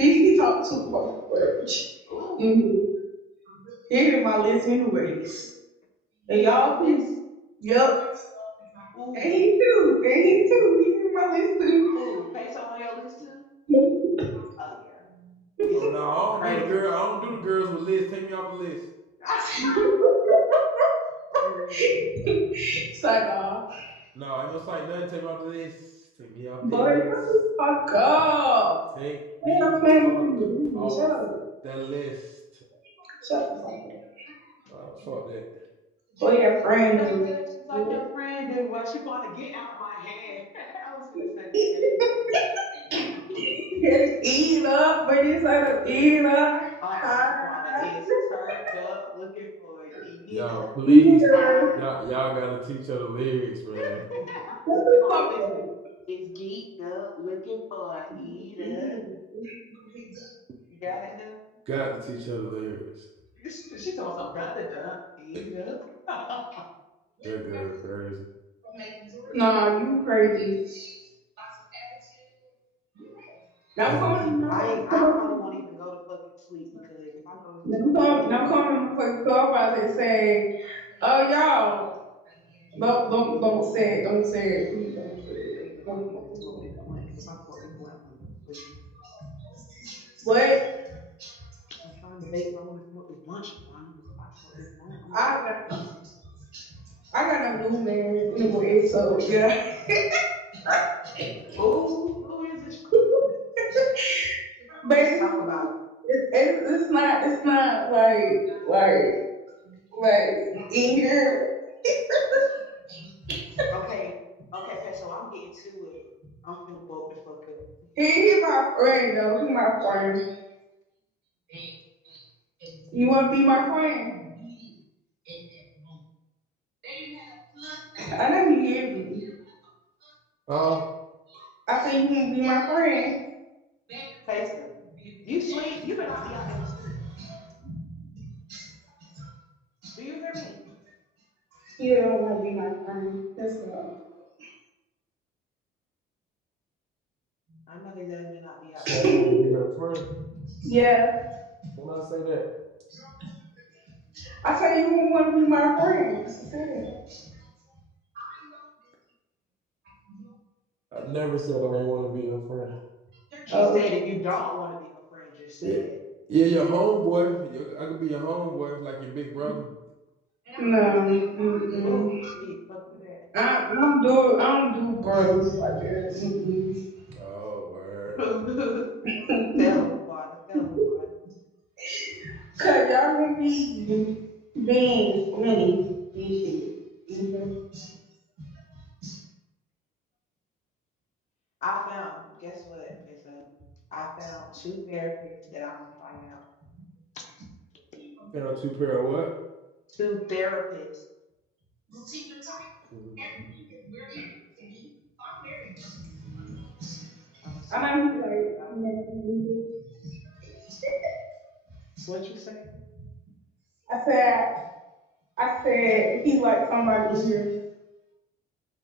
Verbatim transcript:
He talked too much. Mm-hmm. He hear my list anyways. And y'all, please. Yep. And he too. And he too. He hear my list too. Ooh, Peso on your list too? Oh, yeah. Oh, no, I don't, do the girl, I don't do the girls with lists. Take me off the list. Sign off. No, I ain't gonna sign nothing. Take me off the list. Take me off the Boy, list. Fuck up. Take me off Shut up. the list. Shut the fuck up. Oh, fuck that. Boy, your friend do. She's like your friend do. Well, she want to get out of my head. I was gonna say that. Eat up, but you said eat up. Uh-huh. Is turned up looking for it. Yo, please, y'all, y'all gotta teach her the lyrics, man. It's geeked up looking for it. Eat up. You got it now? Got to teach her the lyrics. She told something rather than eat up. That girl crazy. Nah, you crazy. Don't call me. I, I probably won't even go to fucking sleep because if I go to sleep, don't call, don't call me no fucking clubhouse and say, "Oh y'all, don't don't don't say it, don't say it, please don't say it." What we doing? It's not what we doing. What? I'm trying to bake, so I want to smoke this lunch. I want to smoke this lunch. I got, I got a new man anyway, so yeah. Who? Who is it? Baby, talk about it. It's, it's it's not it's not like like like in here. Okay, okay, Peso, I'm getting to it. I'm finna woke the fuck up. He he my friend though. He my friend. You wanna be my friend? I know you hear me. Oh. I said you wanna be my friend. Peso, you sleep? You better not be out there asleep. Do you hear me? You don't want to be my friend. That's all. I know his ass may not be out there. So I want to be her friend? Yeah. When I say that? I said you don't want to be my friend. I said that. I never said I ain't want to be her friend. She oh. said if you don't want to be her friend, just say yeah. that. Yeah, your homeboy. I could be your homeboy, like your big brother. No. Mm-mm. Ooh, fuck with that. I, I don't do I don't do brothers like that. Mm-mm. Oh, word. Tell him about it. Tell him about it. Cause y'all gonna be being funny and shit. Mm-hmm. I found, guess what, Peso? I found two therapists that I want to try out. Found two pair of what? Two therapists. Mm-hmm. I know he like. What you say? I said. I said he like somebody in here.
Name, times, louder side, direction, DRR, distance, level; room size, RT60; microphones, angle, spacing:
voice 1, 0.0-1.8 2.4-2.8 3.7-5.5 6.3-7.0 7.6-8.1 8.3-8.9 9.1-12.0 13.7-14.1 15.6-15.9 19.5-20.9 21.3-21.4 21.7-23.9 26.6-28.7 29.4-31.4 33.2-34.3 35.0-35.1 36.2-37.2 37.7-37.9 41.1-41.2 41.5-42.4 42.7-43.0 43.4-48.2 49.9-50.0 50.8-51.6 54.7-55.7 58.1-58.2 58.6-59.6 59.9-60.3 67.2-67.6 68.6-71.0 71.4-71.9 73.0-73.1 73.8-74.5 74.9-75.1 77.6-81.9 82.7-85.5 85.9-86.0 86.3-87.0 88.5-88.7 89.8-90.6 91.2-91.4 95.1-95.8 96.5-96.7 97.1-100.2 100.5-100.8 101.0-101.6 102.9-103.2 103.6-104.4 104.7-105.6 106.0-109.1 109.7-111.5 111.8-112.4 112.9-113.7 118.0-120.3 121.5-121.7 122.1-122.2 122.6-124.7 125.3-125.4 125.9-126.0 126.8-127.2 127.6-129.2 131.3-133.1 133.9-134.1 136.8-136.9 137.2-137.4 137.7-137.8 138.5-138.7 139.2-139.3 139.8-139.9 141.7-143.9 144.4-144.5 148.8-149.4 150.5-151.1 151.6-151.7 152.9-153.3 154.1-157.2 158.2-158.6 160.1-160.2 163.3-163.8 169.4-169.5 170.5-172.1 173.3-176.7 179.0-179.8 180.7-180.8 181.8-184.1 184.5-185.8 186.1-186.7 187.1-187.5 187.7-187.9 189.0-189.2 198.0-198.3 201.9-202.6 203.2-203.4 203.8-204.3 204.6-204.7 205.2-206.0 206.4-206.5 206.8-207.1 207.7-209.6 210.7-210.9 212.0-212.1 213.9-214.5 215.4-217.5, right 1 dB, 75° right, -3 dB, 1.1 m, -23 dB
voice 2, 2.1-2.6 6.3-7.0 8.9-9.3 11.9-13.5 14.6-15.1 15.7-15.8 16.2-16.7 19.2-19.9 21.4-21.8 33.4-33.5 36.9-42.0 42.9-43.4 43.7-43.8 46.8-50.8 51.3-51.9 53.7-54.6 55.0-55.6 56.1-59.0 60.7-61.4 63.4-66.7 67.2-67.3 69.3-69.4 74.2-79.0 85.6-88.2 88.5-88.6 91.8-93.9 94.2-95.4 95.7-95.9 101.6-102.9 105.0-105.7 111.1-111.2 113.7-114.2 114.5-116.1 116.4-117.6 134.3-134.7 135.2-136.9 140.0-140.6 147.7-149.0 163.5-166.0 171.8-173.3 178.1-179.0 179.6-180.7 181.0-181.1 191.6-193.5 193.9-196.4 197.1-197.3 200.0-201.0 207.4-208.8 212.1-212.7, left 3 dB, 45° left, 1 dB, 0.5 m, -34 dB
voice 3, 15.7-18.8 24.2-25.7 26.2-27.1 29.0-29.2 29.4-30.3 30.7-31.0 31.6-32.4 34.7-35.4 50.3-51.2 51.8-54.0 61.7-62.9 67.2-68.1 73.9-74.3 130.5-130.8 148.8-150.0 151.8-152.4 160.9-162.8 165.6-165.8 166.3-169.7 177.2-178.2 198.3-199.3 202.9-203.2, right 4 dB, 40° right, -1 dB, 0.4 m, -29 dB
3.4 x 2.0 x 2.5 m, 0.98 s
cardioid pair, 110°, 17 cm